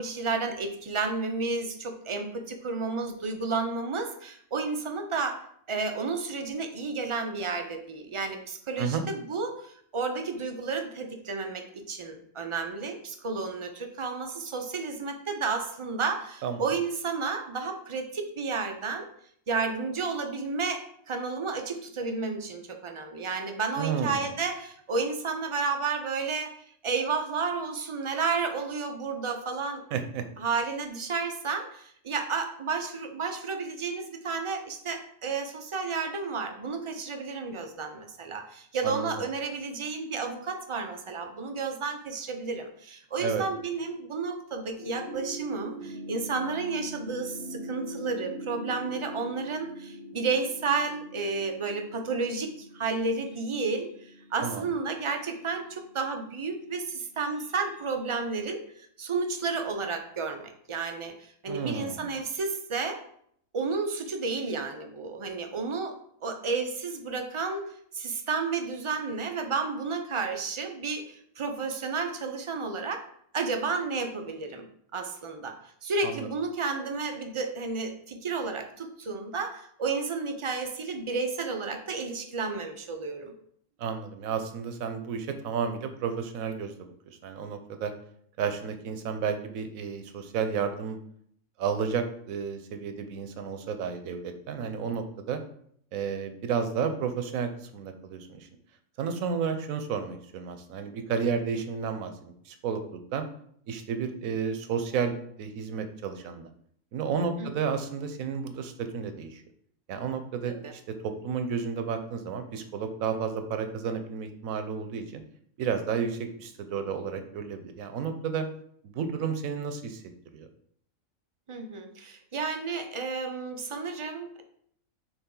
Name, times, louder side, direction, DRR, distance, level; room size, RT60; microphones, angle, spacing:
voice 1, 0.0-5.4 5.7-19.1 19.5-26.5 26.8-29.8 30.4-63.0 63.5-73.0 73.3-74.6 74.9-83.3 107.4-107.5 110.5-110.7 121.5-124.4, right 4 dB, 50° right, 5 dB, 0.3 m, -32 dB
voice 2, 23.8-24.3 29.9-30.2 38.8-39.2 43.2-43.4 54.4-54.7 61.5-62.2 76.0-76.3 83.8-87.9 88.4-91.0 91.6-95.4 95.9-98.5 99.0-103.2 103.7-106.5 106.9-109.4 109.9-115.2 115.6-118.4 118.8-120.0 120.3-120.5, right 6 dB, 80° right, 7 dB, 1.1 m, -32 dB
sound 1, 44.8-58.4, equal, 30° left, 1.9 m, -43 dB
7.1 x 3.5 x 3.8 m, 0.66 s
omnidirectional pair, 1.4 m